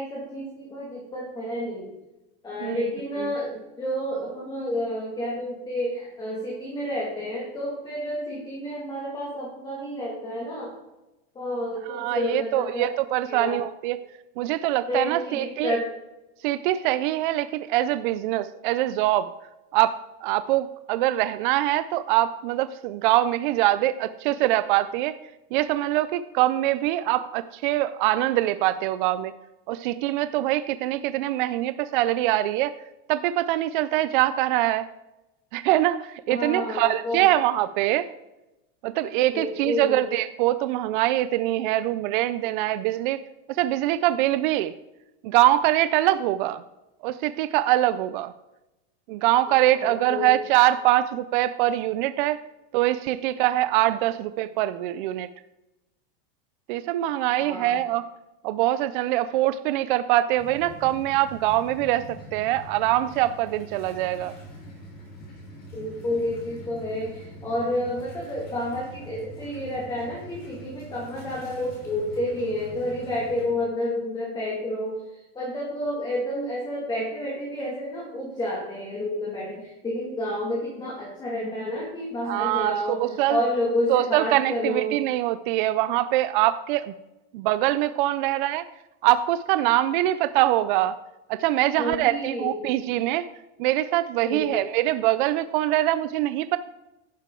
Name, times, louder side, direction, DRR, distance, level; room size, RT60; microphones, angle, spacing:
voice 1, 0.0-1.9 2.4-10.7 11.3-12.8 13.3-13.6 14.9-15.9 36.3-37.3 39.3-40.1 49.5-50.4 57.4-57.8 65.7-85.0 91.8-92.7 94.3-94.6, left 1 dB, 15° left, -4 dB, 2.2 m, -30 dB
voice 2, 11.9-14.0 14.4-15.8 16.4-19.3 19.7-19.9 20.2-25.2 25.5-29.3 29.7-32.7 33.1-34.9 35.5-38.1 38.8-43.2 43.5-44.7 45.2-46.6 47.0-48.3 49.1-52.4 52.7-55.3 56.7-58.0 58.4-64.3 82.2-83.4 83.9-86.9 87.3-88.6 89.0-90.9 91.3-93.3 93.6-96.6, right 14 dB, 55° right, 13 dB, 0.5 m, -23 dB
sound 1, 60.4-73.4, equal, 30° left, 3.8 m, -44 dB
11.0 x 9.7 x 3.8 m, 0.96 s
supercardioid pair, 165°, 30 cm